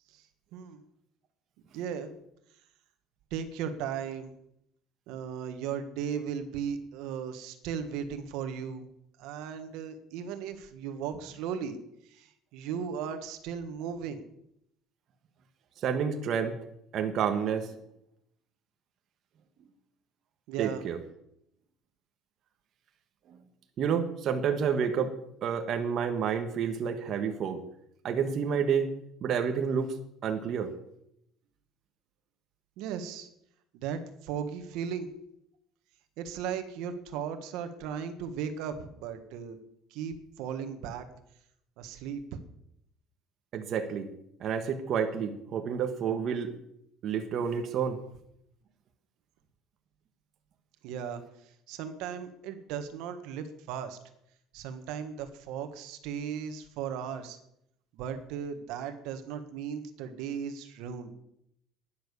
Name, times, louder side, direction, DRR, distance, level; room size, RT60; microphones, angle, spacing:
voice 1, 0.5-0.8 1.7-2.1 3.3-4.3 5.1-8.9 9.2-11.8 12.0-14.2 20.5-20.8 32.8-33.3 33.7-35.1 36.2-39.6 39.9-41.1 41.8-42.4 50.8-51.2 51.7-54.0 54.5-57.4 57.9-61.1, right 7 dB, 75° right, 8 dB, 1.5 m, -36 dB
voice 2, 15.8-16.5 16.9-17.7 20.6-21.0 23.3-23.4 23.8-25.1 25.4-27.6 28.0-28.9 29.2-29.9 30.2-30.7 43.5-44.1 44.4-46.5 47.0-48.0, right 7 dB, 45° right, 6 dB, 1.3 m, -29 dB
11.5 x 10.5 x 6.9 m, 0.76 s
cardioid pair, 160°, 0 cm